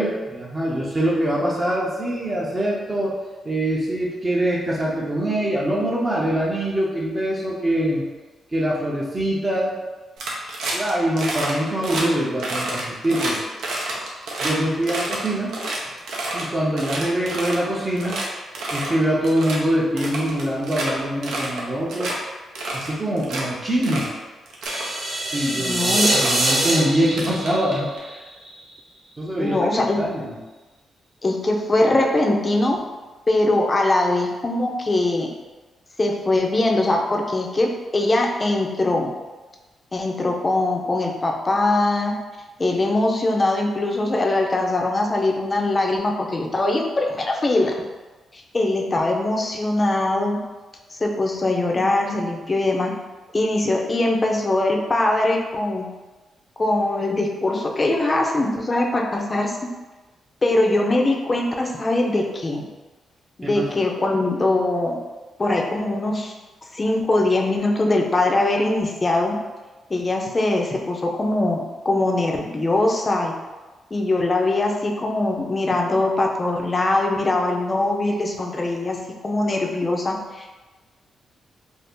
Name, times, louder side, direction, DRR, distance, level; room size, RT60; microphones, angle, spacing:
voice 1, 0.0-3.2 3.4-8.0 8.5-9.7 10.7-13.4 14.4-15.5 16.3-18.2 18.7-22.1 22.7-24.1 25.3-28.2 29.2-29.6 30.0-30.3 63.4-63.7, right 1 dB, 25° right, -6 dB, 0.6 m, -23 dB
sound 1, 10.2-10.9 11.2-11.5 11.8-12.0 12.4-14.5 14.8-16.4 16.8-17.7 18.0-18.2 18.5-18.9 19.2-19.6 20.0-20.9 21.2-21.6 21.9-22.1 22.6-23.4 23.8-24.1 24.5-24.8 25.6-25.7 26.1-26.3 27.1-28.0, right 2 dB, 90° right, 0.6 m, -29 dB
sound 2, 24.6-28.7, right 1 dB, 60° right, 0.8 m, -24 dB
voice 2, 25.6-26.1 29.4-30.0 31.2-32.8 33.3-35.3 36.0-39.1 39.9-42.1 42.6-47.7 48.3-50.4 50.9-52.9 53.3-55.9 56.6-59.6 60.4-62.7 63.4-65.0 65.4-66.3 66.7-69.3 69.9-73.3 73.9-79.0 79.2-80.6, left 2 dB, 25° left, 1 dB, 0.4 m, -22 dB
2.6 x 2.4 x 3.5 m, 1.2 s
cardioid pair, 110°, 0 cm